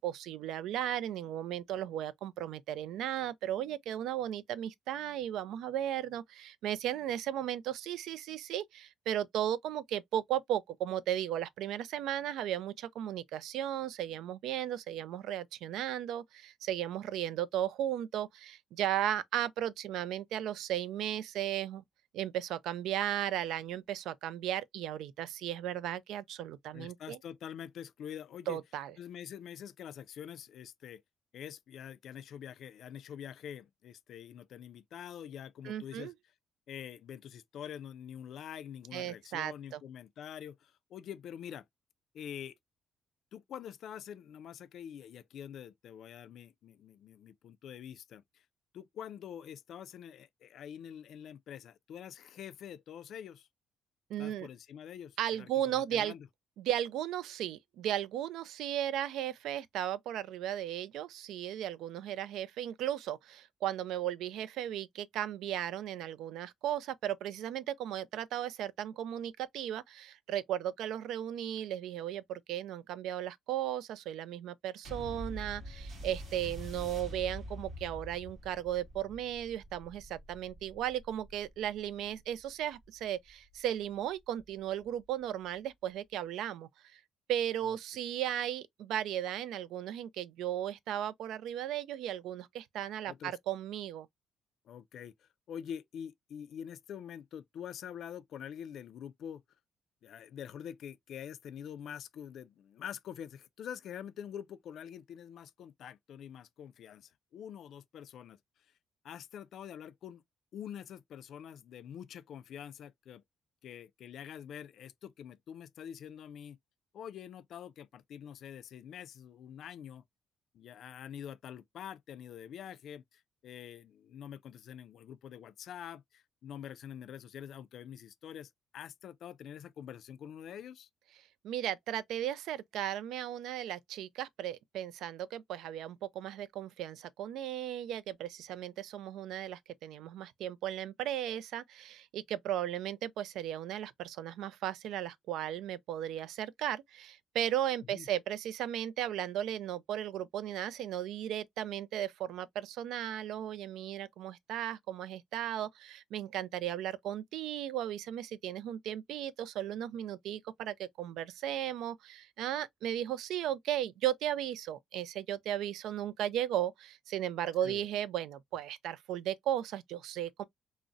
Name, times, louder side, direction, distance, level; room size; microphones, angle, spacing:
voice 1, 0.0-21.8 22.1-27.2 28.5-28.9 35.6-36.1 38.9-39.8 54.1-54.5 55.2-56.1 56.6-87.0 87.3-94.1 131.4-170.4, right 11 dB, 85° right, 0.3 m, -36 dB
voice 2, 26.7-28.6 29.0-31.0 31.3-36.1 36.7-41.7 42.1-42.6 43.3-48.4 48.7-53.5 54.2-56.3 87.6-87.8 93.1-93.4 94.7-99.4 100.0-108.4 109.0-110.2 110.5-113.2 113.6-116.6 116.9-120.0 120.5-130.9 147.9-148.1 167.6-167.8, left 9 dB, 65° left, 0.3 m, -46 dB
sound 1, 74.8-83.6 84.4-84.5, equal, 60° right, 1.4 m, -46 dB
3.8 x 2.0 x 2.3 m
cardioid pair, 125°, 0 cm